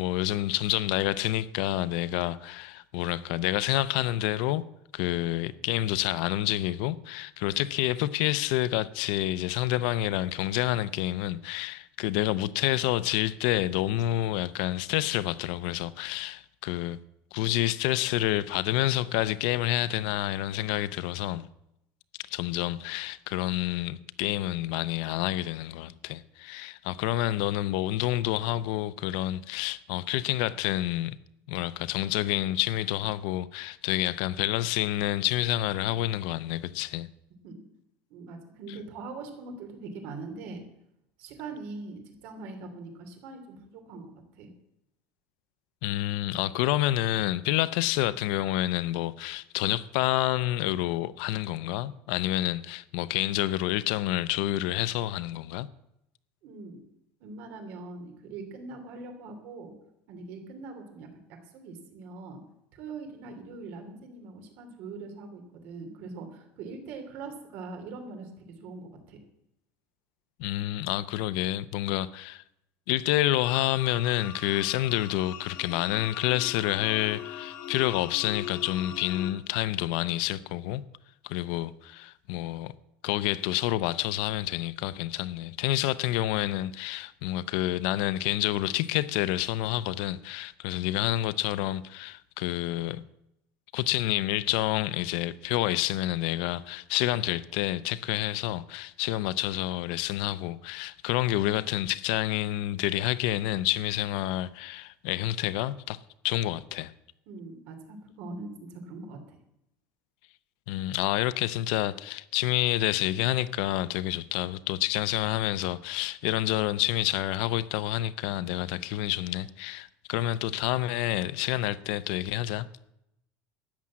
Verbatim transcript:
뭐 요즘 점점 나이가 드니까 내가 뭐랄까 내가 생각하는 대로 그 게임도 잘 안 움직이고 그리고 특히 에프피에스 같이 이제 상대방이랑 경쟁하는 게임은 그 내가 못해서 질 때 너무 약간 스트레스를 받더라고. 그래서 그 굳이 스트레스를 받으면서까지 게임을 해야 되나 이런 생각이 들어서 점점 그런 게임은 많이 안 하게 되는 것 같아. 아, 그러면 너는 뭐 운동도 하고 그런 어, 퀼팅 같은 뭐랄까 정적인 취미도 하고 되게 약간 밸런스 있는 취미 생활을 하고 있는 것 같네, 그치? 음, 음, 맞아. 근데 더 하고 싶은 것들도 되게 많은데 시간이 직장 다니다 보니까 시간이 좀 부족한 것 같아. 음, 아, 그러면은 필라테스 같은 경우에는 뭐 저녁반으로 하는 건가? 아니면은 뭐 개인적으로 일정을 조율을 해서 하는 건가? 음, 웬만하면 그 일 끝나고 하려고 하고 만약에 일 끝나고 좀 약간 약속이 있으면 토요일이나 일요일 날 선생님하고 시간 조율해서 하고 있거든. 그래서 그 일 대일 클래스가 이런 면에서 되게 좋은 것 같아. 음, 아, 그러게. 뭔가 일 대일로 하면은 그 쌤들도 그렇게 많은 클래스를 할 필요가 없으니까 좀 빈 타임도 많이 있을 거고, 그리고 뭐, 거기에 또 서로 맞춰서 하면 되니까 괜찮네. 테니스 같은 경우에는 뭔가 그 나는 개인적으로 티켓제를 선호하거든. 그래서 네가 하는 것처럼 그 코치님 일정 이제 표가 있으면은 내가 시간 될 때 체크해서 시간 맞춰서 레슨하고 그런 게 우리 같은 직장인들이 하기에는 취미생활의 형태가 딱 좋은 것 같아. 음, 맞아. 그거는 진짜 그런 것 같아. 음, 아, 이렇게 진짜 취미에 대해서 얘기하니까 되게 좋다. 또 직장 생활 하면서 이런저런 취미 잘 하고 있다고 하니까 내가 다 기분이 좋네. 그러면 또 다음에 시간 날 때 또 얘기하자.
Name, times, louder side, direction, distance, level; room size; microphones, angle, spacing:
voice 1, 0.0-4.6 4.9-17.0 17.3-21.5 22.3-31.2 31.5-37.1 45.8-55.7 70.4-72.4 72.9-80.8 81.2-82.7 83.0-93.0 93.7-106.0 106.2-106.9 110.7-122.7, left 15 dB, 60° left, 0.6 m, -28 dB
voice 2, 38.1-40.6 41.2-44.1 44.3-44.5 56.4-56.8 57.2-59.7 60.1-61.1 61.5-62.4 62.7-69.2 107.3-109.4, right 3 dB, 50° right, 2.9 m, -42 dB
sound 1, 73.4-79.3, left 11 dB, 40° left, 1.8 m, -41 dB
13.5 x 9.7 x 7.4 m
cardioid pair, 180°, 5 cm